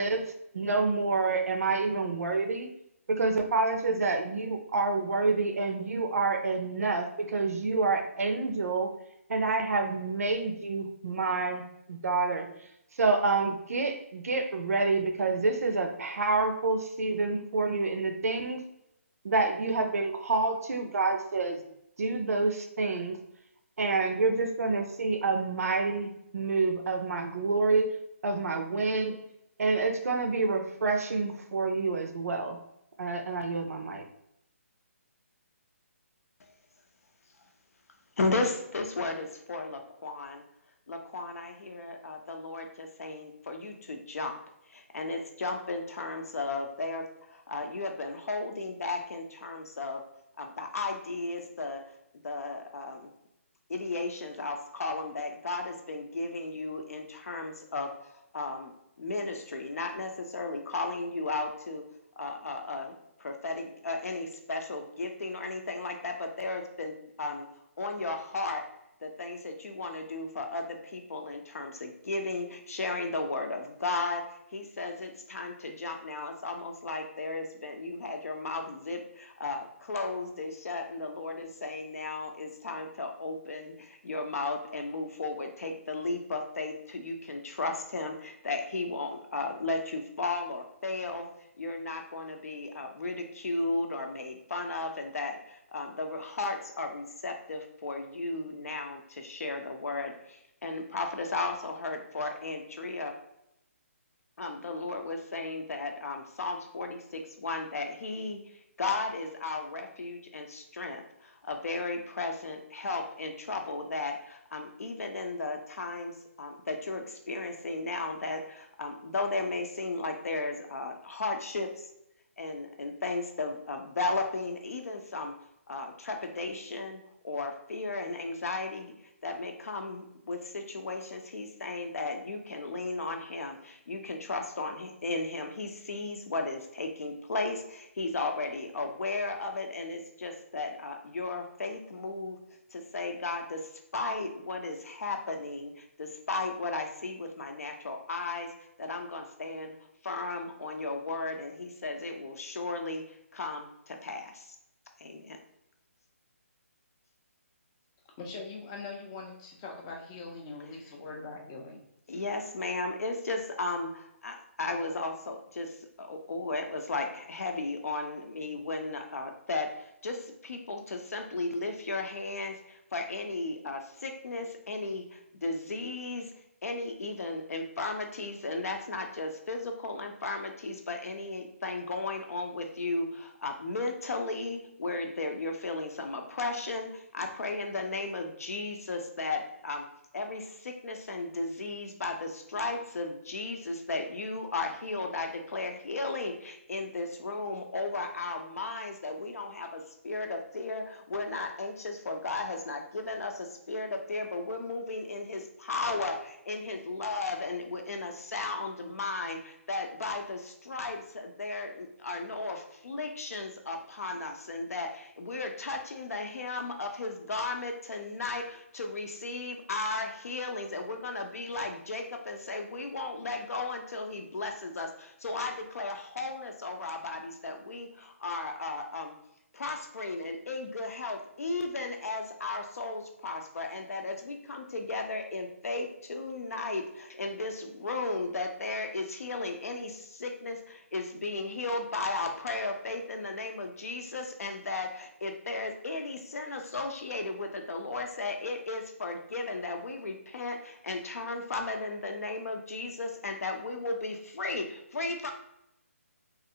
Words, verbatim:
is, no more am I even worthy. Because the Father says that you are worthy and you are enough because you are angel and I have made you my daughter. So um, get get ready because this is a powerful season for you. And the things that you have been called to, God says, do those things. And you're just going to see a mighty move of my glory, of my wind. And it's going to be refreshing for you as well. Uh, and I yield my mic. And this, this word is for Laquan. Laquan, I hear uh, the Lord just saying for you to jump. And it's jump in terms of there, uh, you have been holding back in terms of um, the ideas, the, the um, ideations, I'll call them, that God has been giving you in terms of um, ministry, not necessarily calling you out to uh, uh, uh, prophetic, uh, any special gifting or anything like that, but there has been um, on your heart the things that you want to do for other people in terms of giving, sharing the word of God. He says it's time to jump now. It's almost like there has been, you had your mouth zipped, uh, closed and shut, and the Lord is saying now it's time to open your mouth and move forward. Take the leap of faith till you can trust him that he won't uh, let you fall or fail. You're not going to be uh, ridiculed or made fun of, and that Um, the hearts are receptive for you now to share the word. And prophetess, I also heard for Andrea, um, the Lord was saying that um, Psalms forty-six one, that he, God is our refuge and strength, a very present help in trouble, that um, even in the times um, that you're experiencing now, that um, though there may seem like there's uh, hardships and, and things developing, even some Uh, trepidation or fear and anxiety that may come with situations, he's saying that you can lean on him. You can trust on him, in him. He sees what is taking place. He's already aware of it. And it's just that uh, your faith move to say, God, despite what is happening, despite what I see with my natural eyes, that I'm going to stand firm on your word. And he says it will surely come to pass. Amen. Michelle, you, I know you wanted to talk about healing and release a word about healing. Yes, ma'am. It's just, um, I, I was also just, oh, it was like heavy on me when uh, that just people to simply lift your hands for any uh, sickness, any disease, any even infirmities, and that's not just physical infirmities, but anything going on with you uh, mentally, where there, you're feeling some oppression. I pray in the name of Jesus that um, every sickness and disease, by the stripes of Jesus, that you are healed. I declare healing in this room over our minds, that we don't have a spirit of fear. We're not anxious, for God has not given us a spirit of fear, but we're moving in his power, in his love, and in a sound mind, that by the stripes there are no afflictions upon us, and that we're touching the hem of his garment tonight to receive our healings. And we're going to be like Jacob and say, we won't let go until he blesses us. So I declare wholeness over our bodies, that we are uh, um, prospering and in good health, even as our souls prosper. And that as we come together in faith tonight in this room, that there is healing. Any sickness is being healed by our prayer of faith in the name of Jesus. And that if there's any sin associated with it, the Lord said it is forgiven, that we repent and turn from it in the name of Jesus, and that we will be free, free from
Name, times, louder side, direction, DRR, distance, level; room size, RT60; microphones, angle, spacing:
voice 1, 0.0-2.7 3.1-8.9 9.3-11.6 11.9-12.5 13.0-18.6 19.2-21.6 22.0-23.2 23.8-27.9 28.2-29.2 29.6-32.6 33.0-34.1, right 3 dB, 80° right, 6 dB, 0.5 m, -28 dB
voice 2, 38.2-40.4 40.9-44.3 44.7-50.0 50.4-51.8 52.2-53.1 53.7-58.7 59.0-61.8 62.2-67.5 67.8-68.6 69.0-91.3 91.6-103.1 104.4-108.4 108.8-121.9 122.4-125.3 125.7-128.9 129.2-142.4 142.7-148.5 148.8-149.8 150.0-154.5 155.0-155.4 162.1-176.3 176.6-189.9 190.1-229.1 229.5-255.3, left 3 dB, 80° left, 4 dB, 0.6 m, -35 dB
voice 3, 158.2-161.9, left 4 dB, 20° left, 1 dB, 0.4 m, -42 dB
3.2 x 2.5 x 2.8 m, 0.80 s
hypercardioid pair, 160°, 8 cm